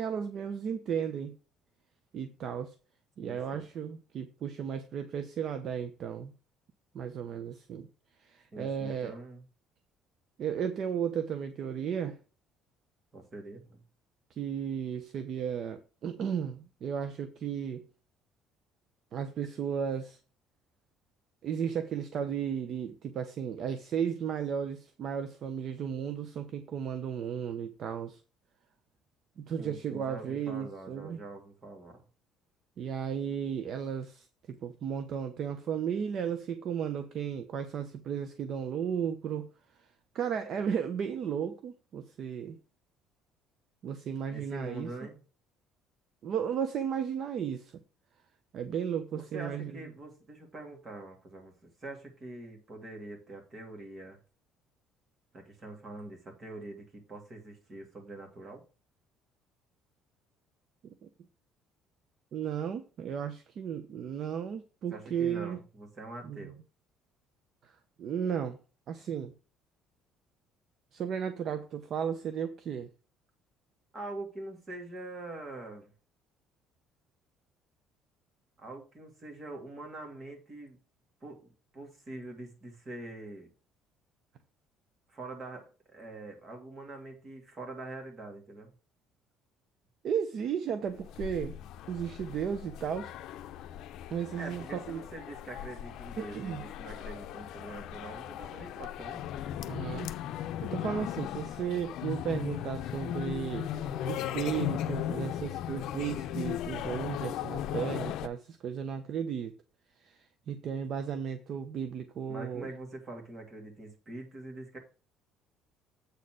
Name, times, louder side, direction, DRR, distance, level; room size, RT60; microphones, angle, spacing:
voice 1, 0.0-1.4 2.1-2.7 3.2-6.3 6.9-7.9 8.2-9.1 10.4-12.2 14.4-17.9 19.1-20.2 21.4-28.2 29.4-31.2 32.8-39.5 40.1-42.6 43.8-44.9 46.2-47.7 48.5-49.8 60.8-61.1 62.3-65.6 66.2-66.5 67.6-68.6 68.9-69.3 70.9-72.9 90.0-91.5 91.9-93.1 94.1-95.0 96.2-96.6 99.7-100.1 100.7-109.6 110.0-112.7, right 8 dB, 50° right, 9 dB, 0.8 m, -34 dB
voice 2, 3.2-3.7 8.5-9.4 13.1-13.8 29.6-32.0 44.3-45.2 49.1-54.2 55.3-58.6 64.9-66.6 73.9-75.9 78.6-80.8 81.2-83.5 85.1-88.7 94.3-99.2 112.3-114.8, right 2 dB, 30° right, 2 dB, 2.7 m, -44 dB
sound 1, 90.9-108.3, left 11 dB, 65° left, 0.6 m, -37 dB
8.1 x 4.3 x 6.2 m, 0.36 s
cardioid pair, 135°, 0 cm